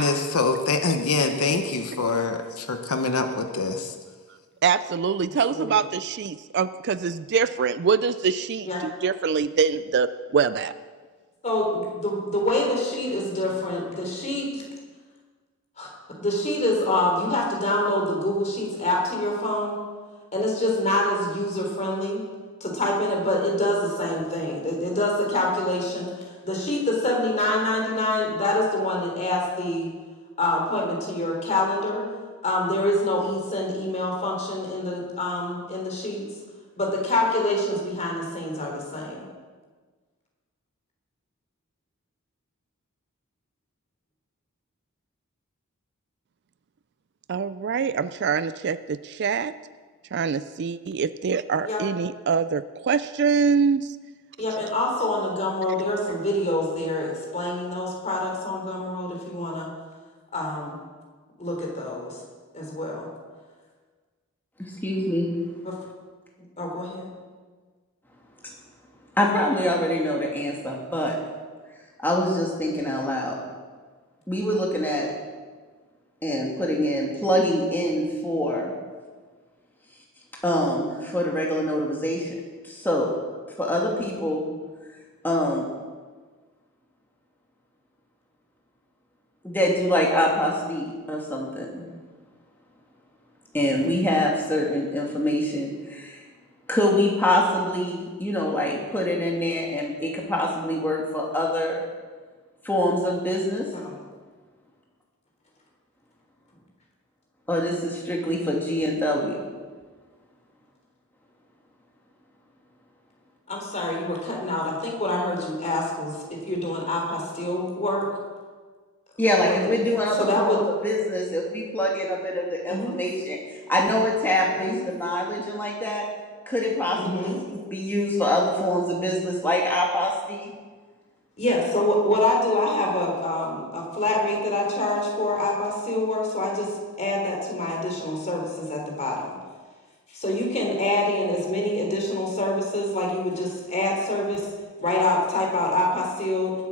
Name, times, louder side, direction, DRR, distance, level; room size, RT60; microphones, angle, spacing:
voice 1, 0.0-3.9, left 3 dB, 80° left, 7 dB, 1.1 m, -24 dB
voice 2, 4.6-10.7 47.3-49.5 50.1-53.9, right 6 dB, 50° right, 15 dB, 0.4 m, -24 dB
voice 3, 11.4-14.6 15.8-15.9 16.2-19.8 20.3-22.2 22.6-26.1 26.4-29.9 30.4-32.1 32.4-36.3 36.8-39.2 51.7-51.8 54.4-59.7 60.3-60.8 61.4-62.2 62.5-63.1 65.6-65.8 66.6-67.1 103.7-104.0 113.5-118.1 119.4-119.5 120.2-120.6 122.7-122.9 124.6-124.8 126.9-127.4 131.4-139.4 140.1-144.5 144.8-146.5, left 1 dB, 30° left, 0 dB, 3.6 m, -26 dB
voice 4, 64.6-65.3 69.2-71.1 72.0-73.4 74.3-75.1 76.2-78.7 80.4-82.3 82.6-83.2 83.6-84.5 85.2-85.6 89.4-91.8 93.5-96.2 96.7-101.8 102.6-103.7 107.5-109.4 119.2-123.4 123.7-126.1 126.5-130.5, left 1 dB, 10° left, -2 dB, 2.5 m, -25 dB
20.5 x 8.4 x 6.3 m, 1.4 s
head